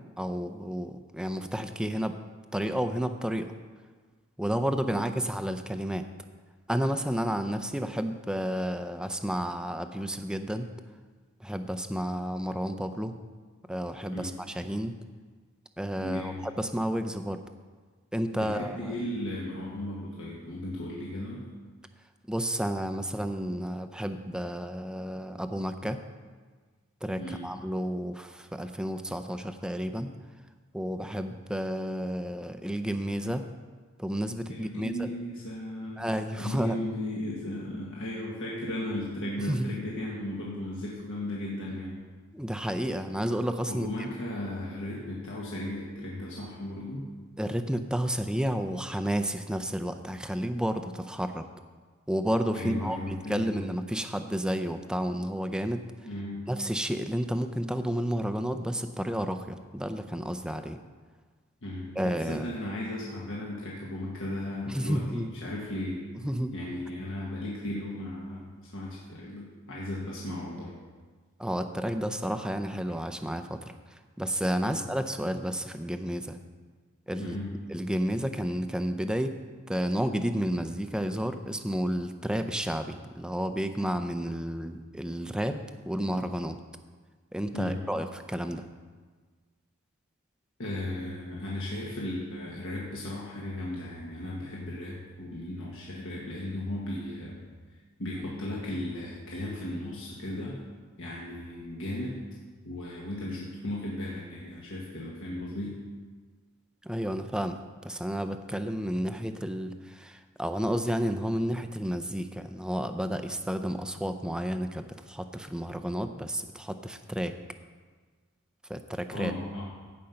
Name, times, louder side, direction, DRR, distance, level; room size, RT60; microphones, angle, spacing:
voice 1, 0.2-2.2 2.5-3.5 4.4-6.1 6.7-10.7 11.4-13.1 13.7-14.9 15.8-17.4 18.1-19.0 22.3-26.0 27.0-30.1 30.7-33.5 34.0-35.1 36.0-36.8 39.5-39.7 42.3-43.9 47.4-51.5 52.1-55.8 56.5-60.8 62.0-62.5 64.7-65.3 66.2-66.5 71.4-73.7 74.2-76.4 77.1-77.4 77.7-79.4 79.7-86.6 87.3-88.6 106.8-117.4 118.7-119.3, equal, 5° right, 8 dB, 0.5 m, -31 dB
voice 2, 16.0-16.5 18.3-21.4 27.2-27.5 34.5-36.0 36.4-42.0 43.7-47.1 52.5-53.7 56.0-56.5 61.6-66.0 66.5-70.7 74.6-74.8 77.2-77.6 87.5-87.8 90.6-97.5 98.0-100.6 101.0-102.2 102.6-105.8 119.1-119.6, left 1 dB, 65° left, -4 dB, 1.6 m, -36 dB
15.5 x 5.3 x 5.7 m, 1.5 s
head